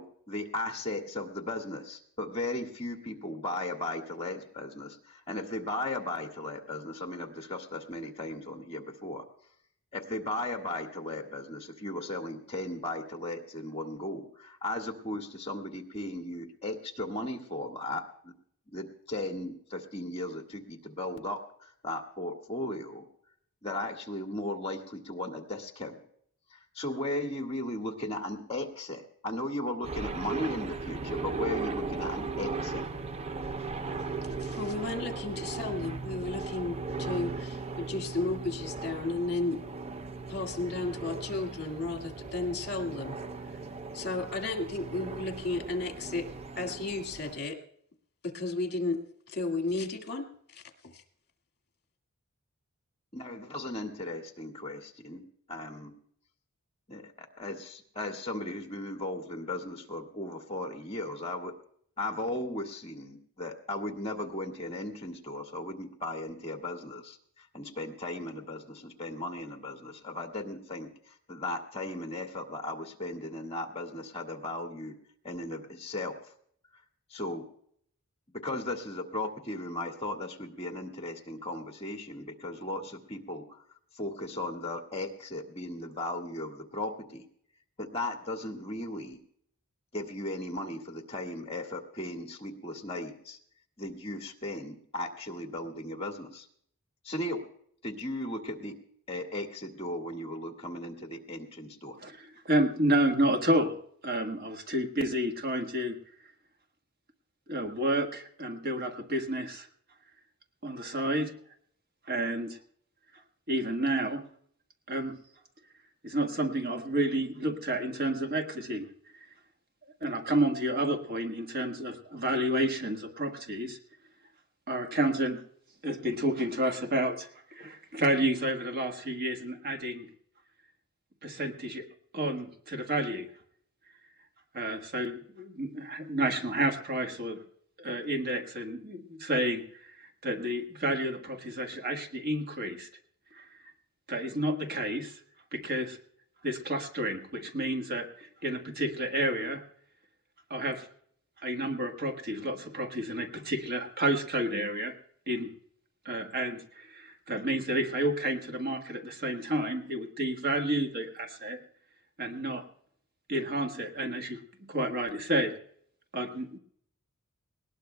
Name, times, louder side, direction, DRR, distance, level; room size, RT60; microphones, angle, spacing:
voice 1, 0.0-9.2 9.9-18.3 18.7-23.1 23.6-26.0 26.5-32.8 53.1-55.2 55.5-55.9 56.9-61.5 62.0-70.9 71.3-74.9 75.2-76.2 77.1-77.4 78.4-83.6 83.9-87.2 87.8-89.2 89.9-93.4 93.8-96.5 97.0-97.4 97.8-98.8 99.1-102.0, left 1 dB, 25° left, 3 dB, 1.8 m, -36 dB
sound 1, 29.8-47.4, right 4 dB, 30° right, 0.6 m, -37 dB
voice 2, 34.2-39.6 40.3-43.2 43.5-43.6 43.9-46.3 46.6-47.6 48.2-49.0 49.3-51.0, left 2 dB, 50° left, 4 dB, 2.0 m, -33 dB
voice 3, 102.0-105.9 107.5-109.7 110.6-111.3 112.1-112.6 113.5-114.3 114.9-115.2 116.0-118.9 120.0-123.8 124.7-125.4 125.8-130.1 131.2-131.8 132.1-133.3 134.5-137.4 137.8-142.9 143.3-143.5 144.1-145.2 145.5-146.0 146.4-149.6 150.5-150.9 151.4-154.9 155.3-155.5 156.0-161.6 162.2-162.7 163.3-165.6 166.1-166.6, right 1 dB, 45° right, 5 dB, 1.5 m, -30 dB
20.0 x 18.5 x 2.2 m, 0.64 s
head